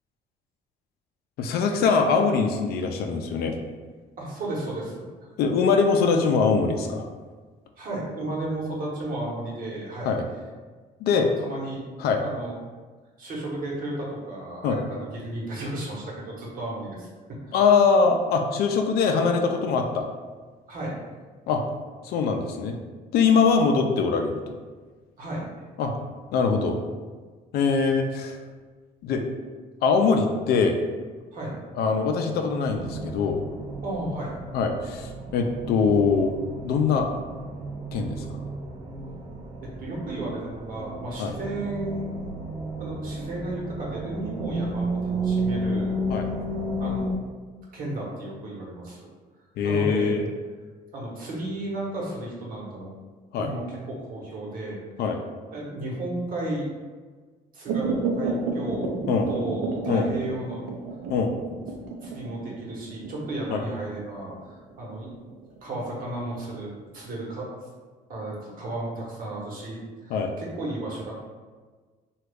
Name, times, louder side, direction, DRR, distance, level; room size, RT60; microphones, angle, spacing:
voice 1, 1.4-3.5 5.4-7.1 10.0-10.2 11.0-11.3 12.0-12.2 14.6-14.8 17.5-20.1 21.5-21.6 22.0-22.8 23.1-24.3 25.8-25.9 26.3-26.8 27.5-28.4 29.0-29.2 29.8-30.8 31.8-33.4 34.5-36.3 36.6-37.1 37.9-38.4 41.2-41.3 46.1-46.3 49.6-50.3 53.3-53.5 55.0-55.2 59.1-59.3 59.9-60.1 61.1-61.3 63.5-63.6 70.1-70.3, left 5 dB, 70° left, 4 dB, 0.4 m, -22 dB
voice 2, 4.2-5.1 7.8-10.1 11.1-11.8 12.2-12.5 13.2-17.1 17.5-17.6 20.7-21.0 25.2-25.4 31.3-31.6 33.8-34.4 39.6-42.1 42.8-45.9 46.8-47.1 47.7-49.1 49.6-50.2 50.9-52.9 53.4-54.8 55.5-56.7 57.5-60.6 62.0-65.1 65.6-66.7 66.9-67.5 68.1-71.1, right 2 dB, 55° right, -3 dB, 1.0 m, -33 dB
sound 1, 32.6-47.2, right 1 dB, 25° right, 0.5 m, -32 dB
sound 2, 57.7-66.5 66.9-67.0, right 3 dB, 85° right, 0.5 m, -31 dB
2.9 x 2.3 x 3.4 m, 1.4 s
cardioid pair, 110°, 17 cm